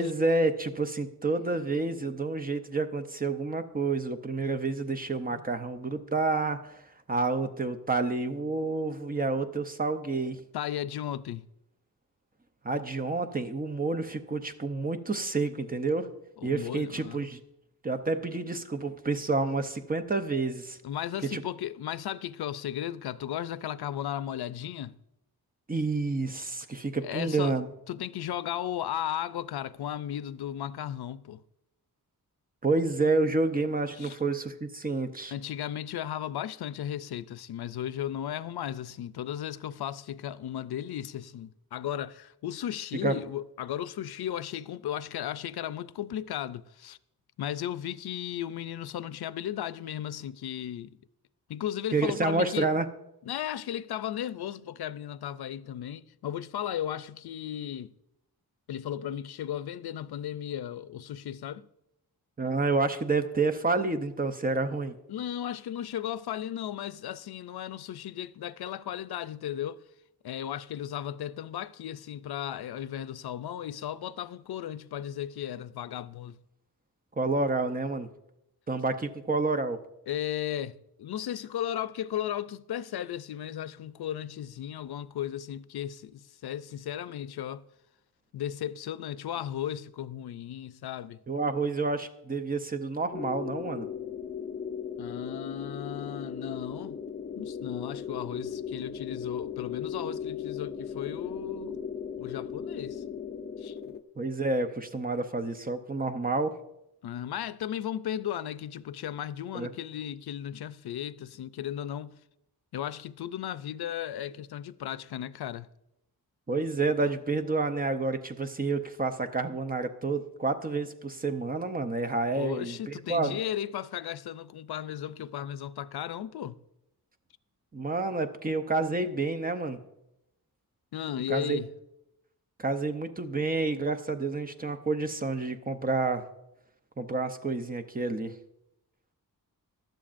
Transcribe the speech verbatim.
Pois é, tipo assim, toda vez eu dou um jeito de acontecer alguma coisa. A primeira vez eu deixei o macarrão grudar, a outra eu talhei o ovo e a outra eu salguei. Tá, e a de ontem? A de ontem, o molho ficou, tipo, muito seco, entendeu? O E eu fiquei, molho. tipo, Ah. eu até pedi desculpa pro pessoal umas cinquenta vezes. Mas Que, assim, tipo, porque. Mas sabe o que que é o segredo, cara? Tu gosta daquela carbonara molhadinha? isso, que fica É só. pingando. Tu tem que jogar o- a água, cara, com o amido do macarrão, pô. Pois é, eu joguei, mas acho que não foi o suficiente. Antigamente eu errava bastante a receita, assim, mas hoje eu não erro mais, assim. Todas as vezes que eu faço fica uma delícia, assim. Agora, o sushi, Fica. o- agora o sushi eu achei, com- eu acho que, achei que era muito complicado. Mas eu vi que o menino só não tinha habilidade mesmo, assim, que... Inclusive ele Queria falou se pra mim amostrar, que... né? Né, acho que ele que tava nervoso porque a menina tava aí também. Mas eu vou te falar, eu acho que... Ele falou pra mim que chegou a vender na pandemia o sushi, sabe? Ah, eu acho que deve ter falido, então, se era ruim. Não, acho que não chegou a falir, não, mas assim, não era um sushi de- daquela qualidade, entendeu? É, eu acho que ele usava até tambaqui, assim, pra, ao invés do salmão, e só botava um corante pra dizer que era vagabundo. Coloral, né, mano? Tambaqui com coloral. É, não sei se coloral, porque coloral tu percebe, assim, mas acho que um corantezinho, alguma coisa assim, porque, si- si- sinceramente, ó, decepcionante. O arroz ficou ruim, sabe? E o arroz eu acho que devia ser do normal, não, mano? Ah, não. Não, acho que o arroz que ele utilizou, pelo menos o arroz que ele utilizou aqui foi o, o japonês. Pois é, acostumado a fazer só com o normal. Ah, mas também vamos perdoar, né? Que tipo, tinha mais de um ano que Né? ele, que ele não tinha feito, assim, querendo ou não. Eu acho que tudo na vida é questão de prática, né, cara? Pois é, dá de perdoar, né? Agora, tipo assim, eu que faço a carbonara todo, quatro vezes por semana, mano, errar é Oxe, tu tem imperdoável. dinheiro aí pra ficar gastando com parmesão, porque o parmesão tá carão, pô. Mano, é porque eu casei bem, né, mano? Ah, Eu e casei, aí? casei muito bem e graças a Deus a gente tem uma condição de comprar, comprar umas coisinhas aqui e ali.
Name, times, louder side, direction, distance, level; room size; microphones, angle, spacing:
voice 1, 0.0-6.8 7.1-10.4 12.6-16.1 16.4-17.4 17.8-20.8 21.2-21.4 25.7-27.7 32.6-35.3 43.0-43.2 51.9-52.9 62.4-65.0 77.2-78.1 78.7-79.8 91.3-93.9 104.2-106.5 109.5-109.7 116.5-123.4 127.7-129.8 131.3-131.6 132.6-136.2 137.0-138.3, right 3 dB, 25° right, 0.6 m, -29 dB
voice 2, 10.5-11.5 16.4-17.2 20.8-25.0 27.0-27.5 27.9-31.4 34.0-34.2 35.3-47.0 47.4-51.0 51.5-52.7 53.3-57.9 58.7-61.7 65.1-69.8 70.2-76.4 80.1-87.6 88.3-91.2 95.0-97.0 97.4-101.8 102.2-103.0 103.6-103.9 107.0-112.2 112.7-115.7 122.3-126.6 130.9-131.7, left 10 dB, 85° left, 0.5 m, -35 dB
sound 1, 93.1-104.0, left 7 dB, 30° left, 0.4 m, -37 dB
16.0 x 11.5 x 2.5 m
wide cardioid pair, 180°, 38 cm